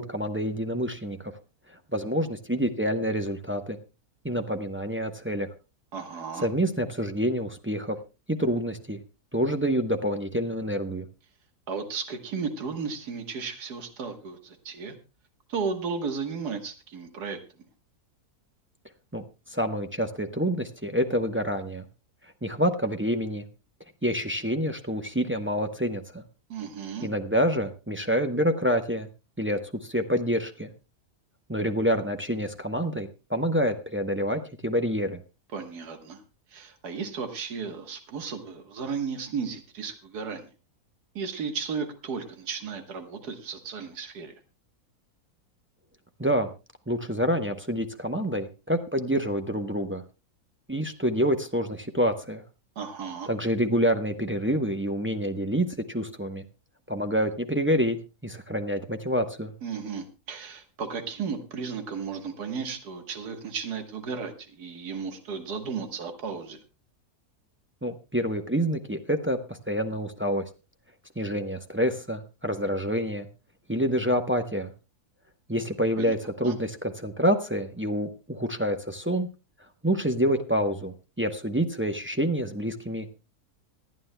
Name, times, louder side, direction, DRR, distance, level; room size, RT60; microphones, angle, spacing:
voice 1, 0.0-1.3 1.9-3.8 4.2-5.5 6.4-8.0 8.3-9.0 9.3-11.1 19.1-21.8 22.4-23.4 24.0-26.2 27.0-29.1 29.4-30.7 31.5-35.2 46.2-46.5 46.9-50.0 50.7-52.4 53.3-56.4 56.9-58.0 58.2-59.5 67.8-70.4 71.2-73.3 73.7-74.7 75.5-79.3 79.8-83.1, equal, 15° right, 5 dB, 0.4 m, -27 dB
voice 2, 5.9-6.5 11.7-15.0 15.5-17.4 26.5-27.1 35.5-36.2 36.5-40.5 41.2-44.3 52.8-53.3 59.6-66.6 76.0-76.1 76.4-76.5, right 5 dB, 85° right, 6 dB, 1.8 m, -34 dB
26.5 x 9.5 x 2.2 m, 0.29 s
omnidirectional pair, 1.6 m